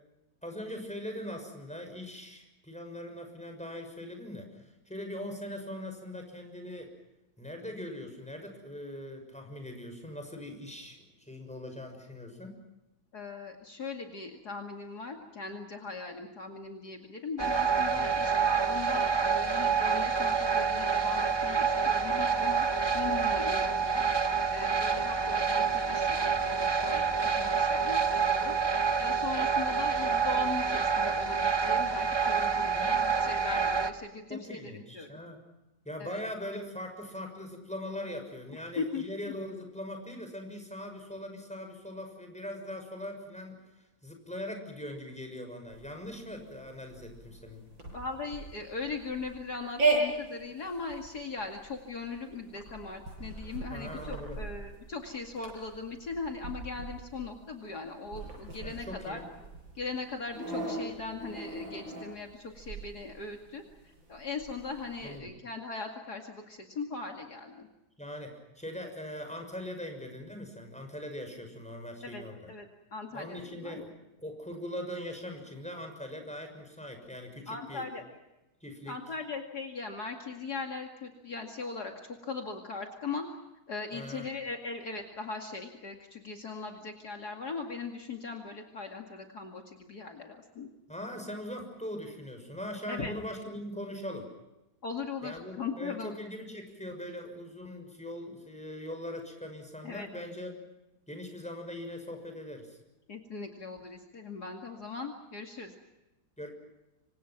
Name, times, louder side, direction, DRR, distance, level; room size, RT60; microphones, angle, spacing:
voice 1, 0.4-6.9 7.4-12.6 17.9-18.3 32.7-33.1 34.3-35.4 35.8-47.6 53.7-54.4 58.6-59.2 65.0-65.3 68.0-72.5 73.1-77.9 78.6-79.0 83.9-84.3 90.9-94.3 95.2-100.5 101.1-102.8 106.4-106.5, left 1 dB, 5° left, 5 dB, 6.2 m, -41 dB
voice 2, 13.1-22.6 22.9-24.0 24.5-35.2 36.0-36.2 38.5-39.0 47.9-59.2 59.7-63.6 64.1-67.7 72.0-72.2 72.5-72.7 72.9-73.8 77.5-78.0 78.9-83.3 83.7-90.7 92.9-93.1 94.8-96.1 99.8-100.1 103.1-105.7, left 4 dB, 55° left, 3 dB, 2.8 m, -39 dB
sound 1, 17.4-33.9, right 5 dB, 15° right, 1.1 m, -27 dB
sound 2, 45.7-65.2, right 3 dB, 70° right, 8.8 m, -38 dB
28.5 x 25.5 x 6.0 m, 0.98 s
omnidirectional pair, 2.1 m